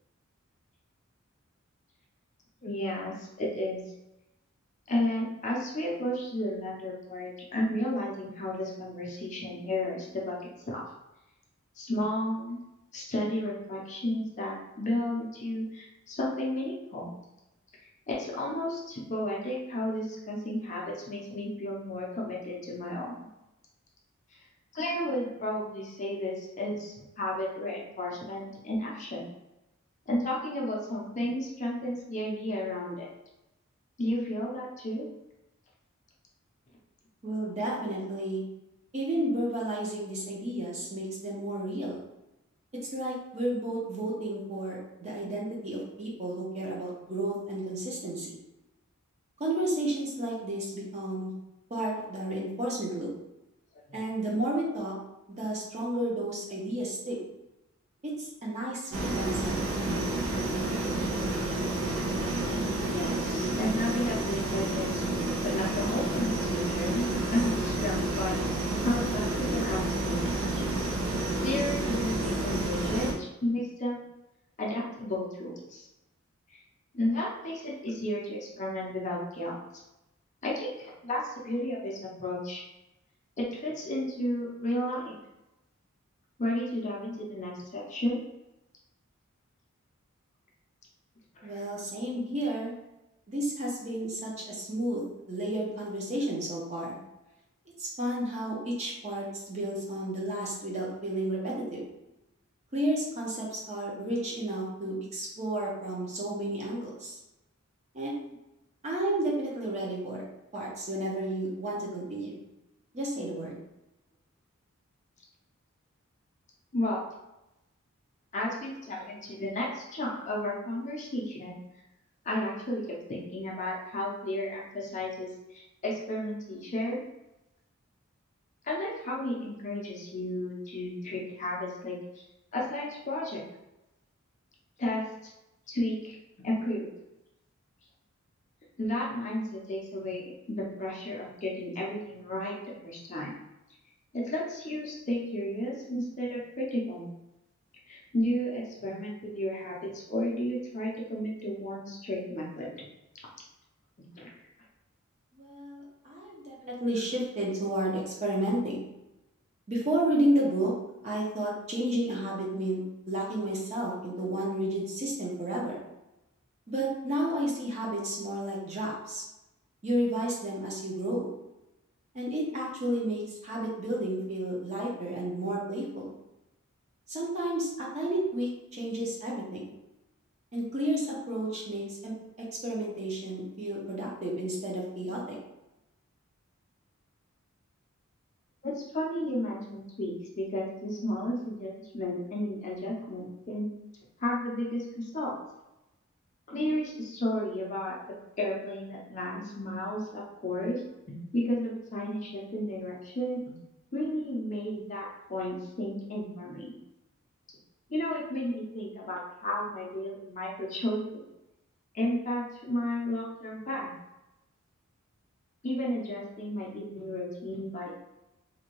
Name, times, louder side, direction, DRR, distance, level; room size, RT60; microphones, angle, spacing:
voice 1, 2.6-3.8 4.9-10.8 11.8-12.6 12.9-17.1 18.1-23.2 24.3-24.4 24.7-29.3 30.1-33.1 34.0-35.1 53.9-54.0 62.8-65.0 65.4-68.4 68.8-70.3 71.4-74.0 74.6-75.9 76.5-76.6 76.9-79.6 80.4-82.6 83.4-85.2 86.4-88.2 91.3-91.5 116.7-117.1 118.3-121.6 122.2-122.8 123.1-127.1 128.6-131.9 132.5-133.4 134.8-135.3 135.7-136.9 138.8-142.6 142.8-143.4 144.1-147.1 147.9-152.9 154.0-154.3 188.6-193.7 194.2-195.3 196.5-203.6 203.9-206.7 207.9-211.2 211.9-213.9 215.6-217.9, left 1 dB, 35° left, -3 dB, 0.5 m, -33 dB
voice 2, 37.2-38.4 38.9-42.0 42.7-48.4 49.4-51.3 51.7-53.1 53.9-54.9 55.3-57.2 58.0-59.8 91.4-92.7 93.3-95.0 95.3-97.0 97.8-101.9 102.7-107.2 107.9-108.3 108.8-110.2 110.5-112.4 112.9-113.6 155.3-158.8 159.7-160.7 161.0-165.8 166.7-169.2 169.8-171.3 172.1-176.1 177.1-179.7 180.5-182.1 182.6-185.4, right 1 dB, 35° right, -4 dB, 0.6 m, -32 dB
sound 1, 58.9-73.1, right 2 dB, 70° right, 0.6 m, -30 dB
2.6 x 2.2 x 3.0 m, 0.93 s
head